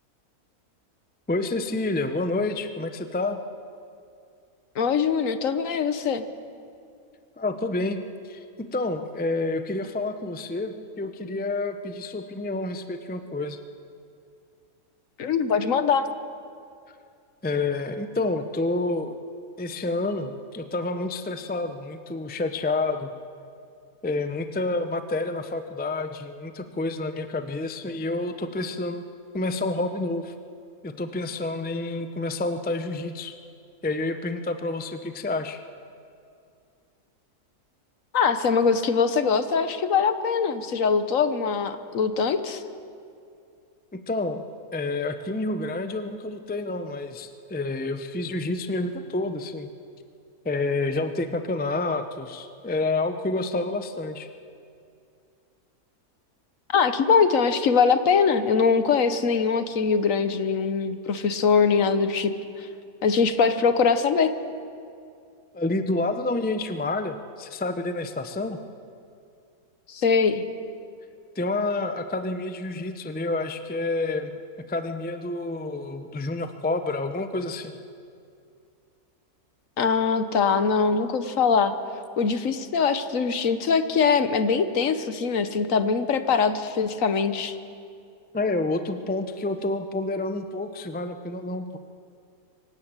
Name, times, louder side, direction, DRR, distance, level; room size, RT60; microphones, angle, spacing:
voice 1, 1.3-3.4 7.4-13.6 16.9-17.0 17.4-19.2 19.6-23.1 24.0-29.0 29.3-30.3 30.8-33.3 33.8-35.6 43.9-44.4 44.7-49.7 50.4-54.3 65.5-68.6 71.4-74.3 74.7-77.8 88.3-91.8, left 2 dB, 10° left, 9 dB, 0.5 m, -29 dB
voice 2, 4.8-6.2 15.2-16.1 38.1-42.6 56.7-62.7 63.0-64.3 69.9-70.4 79.8-81.7 82.2-87.6, left 5 dB, 60° left, 10 dB, 1.3 m, -22 dB
24.5 x 13.0 x 8.9 m, 2.4 s
omnidirectional pair, 1.6 m